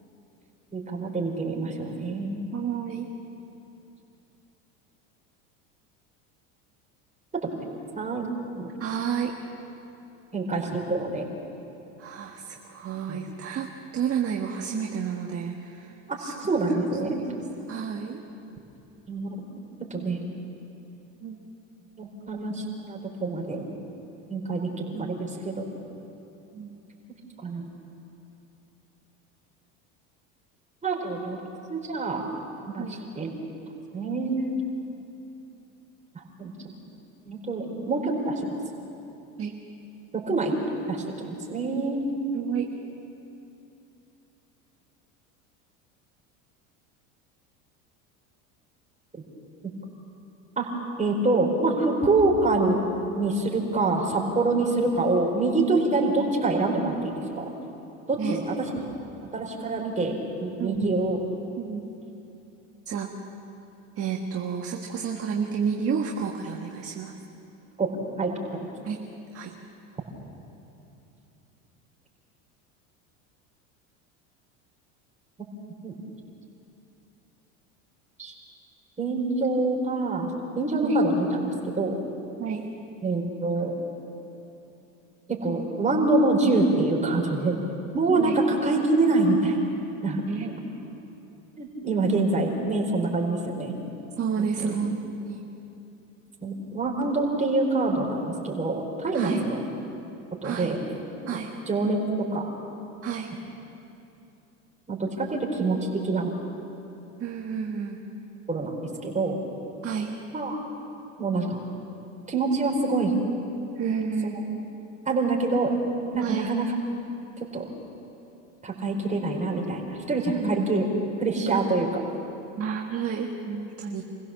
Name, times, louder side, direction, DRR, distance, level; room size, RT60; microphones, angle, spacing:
voice 1, 0.7-2.5 7.3-7.6 7.9-8.3 8.5-8.7 10.3-11.2 13.1-13.2 16.1-17.2 19.1-19.4 19.9-20.2 22.0-23.7 24.3-24.7 25.0-25.7 27.4-27.7 30.8-31.4 31.7-32.3 32.7-32.8 33.1-33.4 33.9-34.6 36.1-36.5 37.2-38.5 40.1-40.5 40.9-42.0 50.6-50.7 51.0-52.9 53.2-57.5 58.1-58.5 59.3-61.2 67.8-68.7 75.8-75.9 78.2-78.4 79.0-80.3 80.5-81.5 81.8-82.0 83.0-83.7 85.3-87.6 87.9-89.6 90.0-90.5 91.6-93.7 94.6-94.7 96.4-99.6 100.4-100.8 101.7-102.4 104.9-106.3 108.5-109.4 110.3-110.6 111.2-111.6 112.3-113.1 114.2-114.3 115.1-115.7 116.1-116.7 117.4-117.7 118.6-120.9 121.2-122.0, right 3 dB, 20° right, -1 dB, 4.6 m, -26 dB
voice 2, 2.5-3.1 8.8-9.3 12.0-16.3 16.7-16.8 17.1-17.2 17.7-18.2 21.2-21.4 24.9-25.1 26.5-26.8 32.8-33.0 39.4-39.5 42.3-42.7 54.5-54.7 58.2-58.4 60.6-61.0 61.6-61.9 62.8-63.1 63.9-67.2 68.8-69.0 69.3-69.5 80.8-81.0 82.4-82.6 88.2-88.4 90.3-90.8 94.2-95.4 99.1-99.4 100.4-100.8 101.3-101.5 103.0-103.3 107.2-108.0 109.8-110.1 113.8-114.4 116.2-116.5 120.4-120.7 122.6-124.0, right 7 dB, 35° right, 1 dB, 1.7 m, -31 dB
26.5 x 16.0 x 7.4 m, 2.9 s
supercardioid pair, 95°, 39 cm